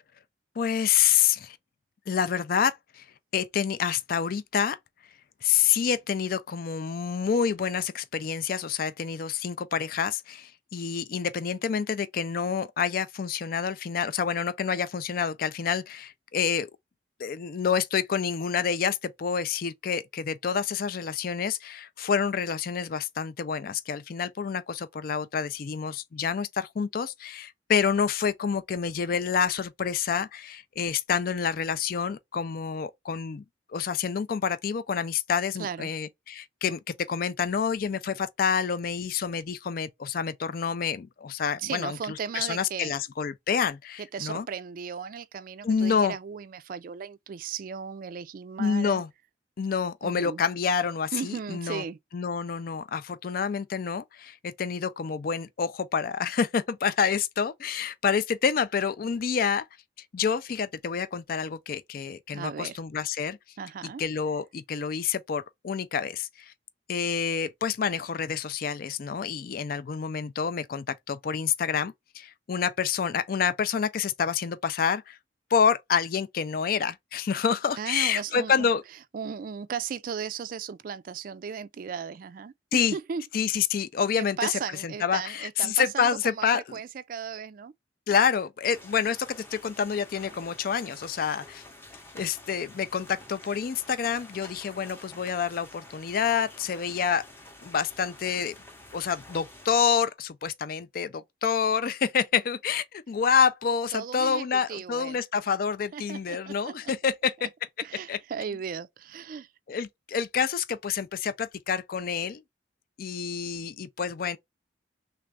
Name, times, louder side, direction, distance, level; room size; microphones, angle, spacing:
voice 1, 0.6-1.6 2.1-3.0 3.3-4.8 5.4-16.7 17.2-33.4 33.7-42.0 42.3-44.5 45.6-46.2 48.6-49.1 49.6-51.8 52.1-59.7 60.1-63.4 64.0-66.5 66.9-75.2 75.5-78.8 82.7-82.9 83.3-86.6 88.1-91.6 92.1-97.2 97.6-98.6 98.9-107.3 108.1-108.2 109.7-112.4 113.0-114.4, left 7 dB, 50° left, 0.4 m, -28 dB
voice 2, 35.6-35.9 41.6-42.9 44.0-49.0 50.0-50.4 51.1-52.0 62.3-62.8 63.6-64.0 77.8-78.7 79.1-83.2 84.2-87.7 103.9-105.2 105.9-106.9 107.8-109.5, right 6 dB, 50° right, 0.3 m, -36 dB
sound 1, 88.7-99.7, left 1 dB, 10° left, 0.6 m, -49 dB
3.4 x 2.5 x 3.2 m
head